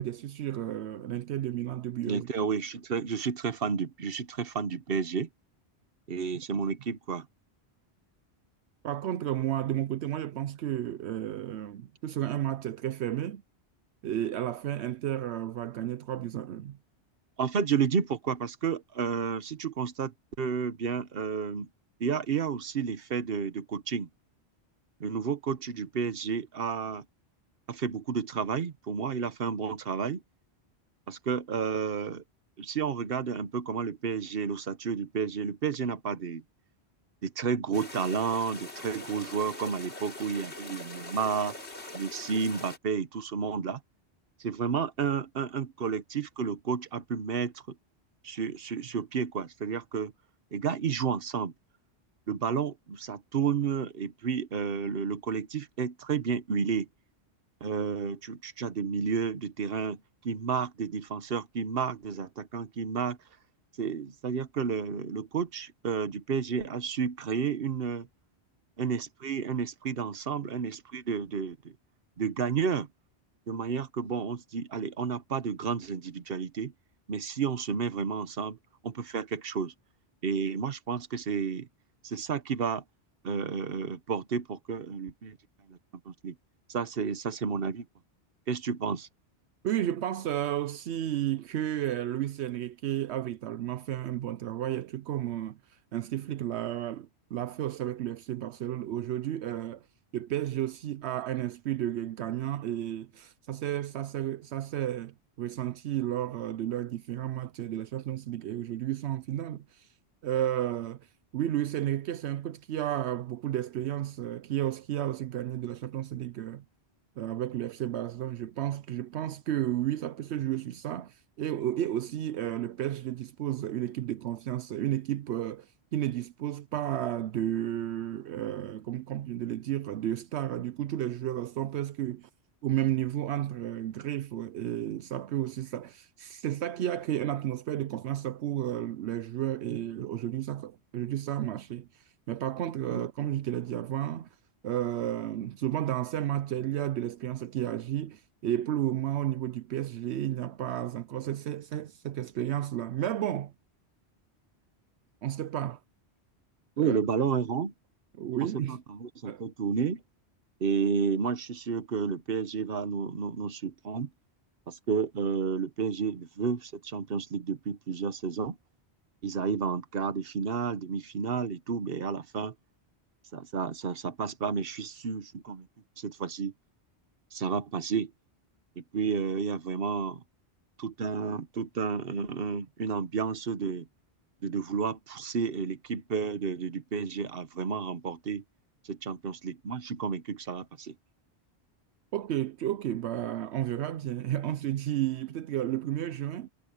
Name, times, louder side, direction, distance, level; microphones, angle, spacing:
voice 1, 0.0-2.3 8.8-13.4 14.0-16.8 89.6-99.8 100.1-109.9 110.2-116.6 117.2-132.3 132.6-144.3 144.6-153.5 155.2-155.8 156.8-157.0 158.2-158.8 159.3-159.4 192.1-196.5, right 12 dB, 80° right, 0.9 m, -32 dB
voice 2, 2.0-5.3 6.1-7.3 17.4-21.7 22.0-24.1 25.0-27.0 27.7-30.2 31.1-32.2 32.6-36.4 37.2-41.5 41.9-43.8 44.4-47.6 48.2-50.1 50.5-51.5 52.3-56.9 57.6-63.2 63.8-68.1 68.8-71.6 72.2-72.9 73.5-76.7 77.1-78.6 78.8-79.7 80.2-81.7 82.0-82.8 83.2-85.4 85.7-85.8 86.1-86.4 86.7-87.8 88.5-89.1 139.7-139.8 142.9-143.0 156.8-157.7 158.5-160.0 160.6-164.1 164.7-168.6 169.2-172.5 173.3-175.7 176.0-176.5 177.3-178.1 178.8-180.2 180.8-183.9 184.4-188.4 188.9-190.9, right 6 dB, 60° right, 1.2 m, -31 dB
sound 1, 37.7-42.8, left 2 dB, 85° left, 3.6 m, -43 dB
omnidirectional pair, 1.1 m